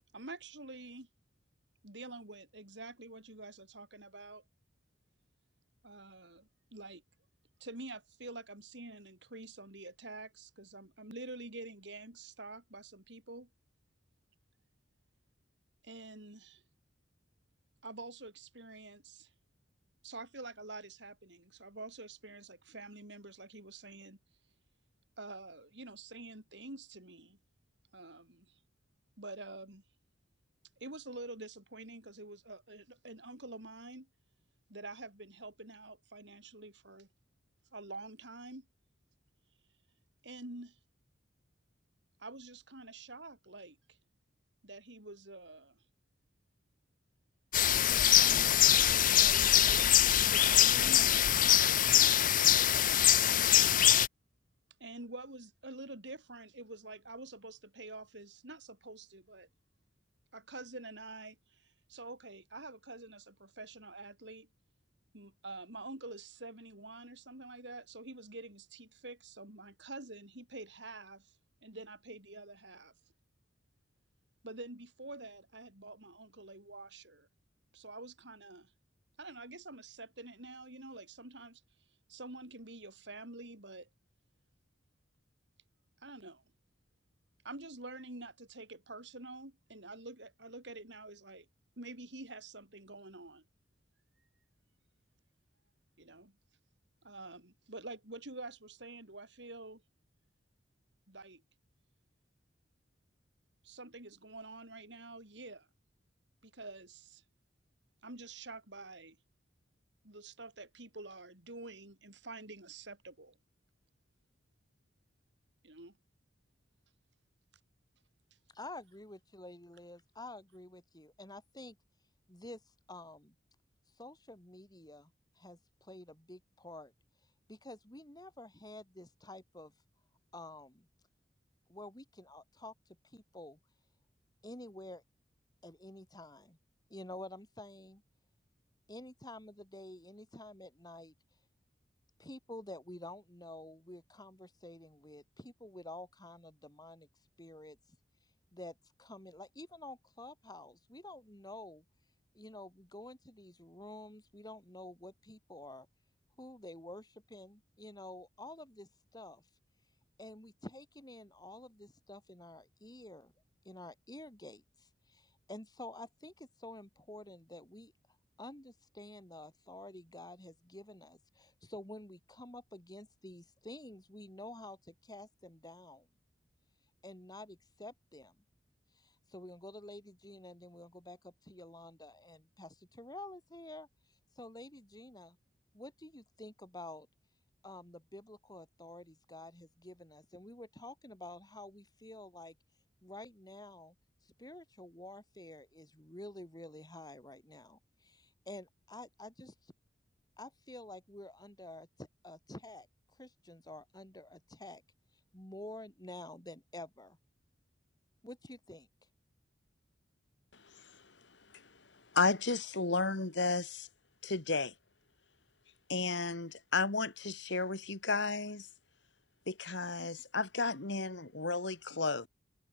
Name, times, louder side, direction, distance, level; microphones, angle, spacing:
voice 1, 0.1-1.1 1.8-4.4 5.8-7.0 7.6-13.5 15.8-16.6 17.8-19.3 20.0-24.2 25.2-27.4 27.9-28.6 29.2-29.8 30.8-34.1 34.7-37.1 37.7-38.7 40.2-40.8 42.2-44.0 44.6-45.8 47.8-51.1 53.1-53.7 54.8-59.5 60.3-64.5 65.1-71.3 71.6-72.9 74.4-77.3 77.7-78.7 79.2-81.6 82.1-83.9 86.0-86.4 87.4-91.5 91.8-93.4 96.0-96.3 97.0-99.8 101.1-101.4 103.6-105.7 106.4-107.2 108.0-109.2 110.0-113.4 115.6-115.9, right 2 dB, 75° right, 4.9 m, -47 dB
sound 1, 47.5-54.1, left 11 dB, 50° left, 0.8 m, -24 dB
voice 2, 118.5-121.8 122.3-122.6 122.9-123.3 124.0-126.9 127.5-129.7 130.3-130.9 131.7-132.7 133.1-133.6 134.4-135.0 135.6-136.6 136.9-138.0 138.9-141.1 142.2-147.1 147.4-147.8 148.5-151.8 152.3-155.9 156.4-159.4 160.2-163.3 163.6-167.9 168.4-176.1 177.0-178.4 179.0-183.9 184.4-185.4 185.7-187.1 187.6-192.5 193.0-193.9 194.4-199.5 200.4-202.9 203.2-204.8 205.3-207.2 208.2-208.9, left 1 dB, 20° left, 4.5 m, -50 dB
voice 3, 212.1-213.9 214.2-214.7 215.9-218.7 219.5-222.3, left 3 dB, 75° left, 2.0 m, -33 dB
head